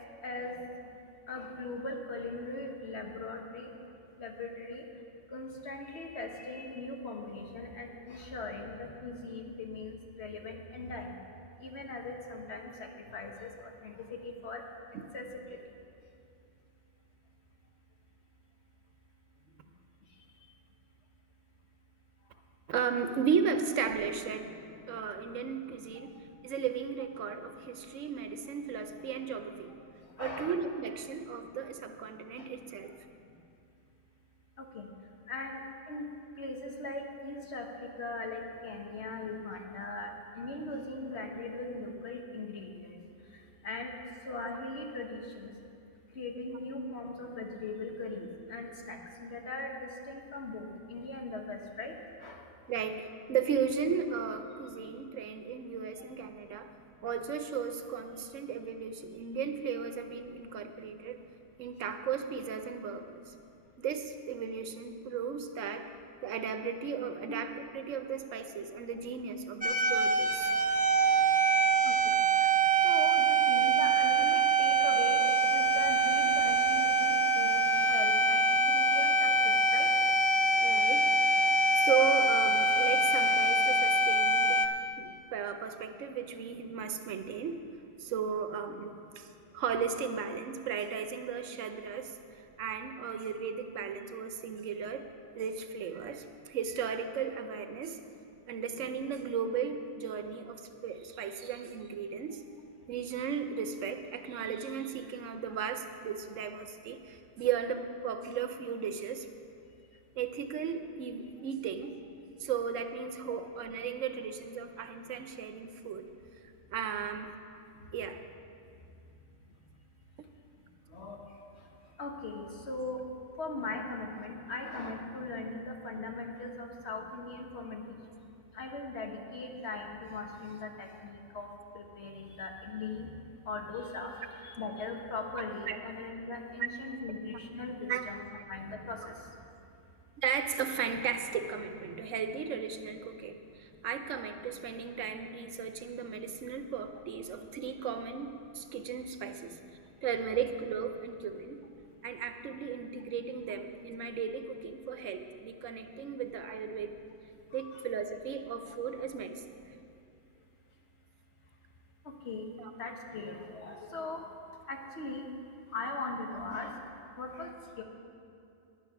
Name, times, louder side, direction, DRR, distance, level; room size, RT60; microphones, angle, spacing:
voice 1, 0.2-0.6 1.3-3.7 4.2-4.8 5.3-11.2 11.6-14.6 15.1-15.3 25.9-26.1 30.2-30.6 32.4-32.5 34.6-34.9 35.3-35.6 35.9-36.0 36.4-43.0 43.6-43.9 44.3-45.5 46.1-52.4 67.2-67.4 71.8-72.1 72.4-72.5 72.8-75.2 75.5-79.9 113.3-113.5 120.9-121.3 122.0-123.0 123.4-128.0 128.5-133.1 133.5-139.2 157.6-157.9 162.2-162.5 162.8-164.2 164.7-165.2 165.7-166.8 167.2-167.5 167.8-167.9, left 3 dB, 60° left, 2 dB, 1.4 m, -40 dB
voice 2, 22.7-24.5 24.9-29.7 30.2-32.9 52.7-56.7 57.0-61.2 61.6-63.3 63.8-65.9 66.2-70.5 80.6-81.1 81.8-84.7 85.0-87.6 88.0-89.3 89.5-95.1 95.4-98.0 98.5-102.4 102.9-109.3 110.2-111.9 112.4-116.1 116.7-117.3 117.9-118.2 135.7-135.8 137.9-138.0 138.3-138.4 140.2-149.6 150.0-151.7 152.0-157.0 157.5-159.4 162.6-162.7, right 7 dB, 80° right, 8 dB, 1.1 m, -35 dB
sound 1, 69.6-84.7, right 2 dB, 10° right, 0.4 m, -25 dB
11.0 x 9.1 x 5.8 m, 2.5 s
omnidirectional pair, 1.3 m